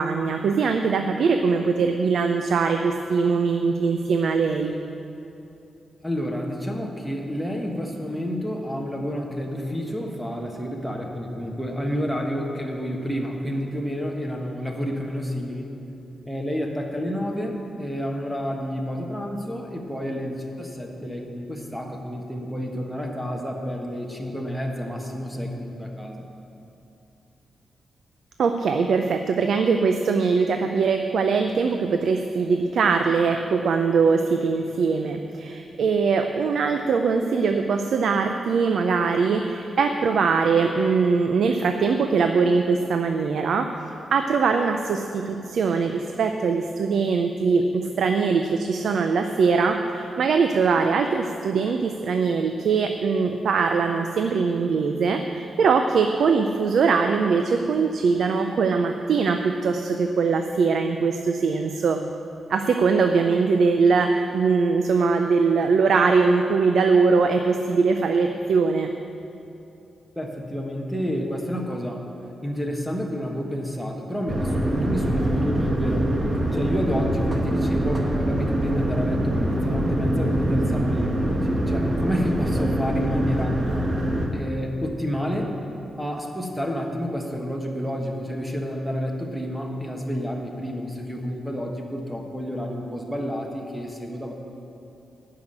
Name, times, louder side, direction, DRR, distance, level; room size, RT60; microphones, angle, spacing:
voice 1, 0.0-4.7 28.4-43.7 44.1-62.0 62.5-68.9, right 5 dB, 70° right, 6 dB, 0.5 m, -22 dB
voice 2, 6.0-15.7 16.2-26.3 70.2-72.0 72.4-76.1 76.5-83.6 84.3-85.6 86.0-94.3, equal, ahead, 1 dB, 1.2 m, -29 dB
sound 1, 74.3-84.3, right 1 dB, 30° right, 1.3 m, -24 dB
12.0 x 5.8 x 8.9 m, 2.8 s
wide cardioid pair, 140°, 0 cm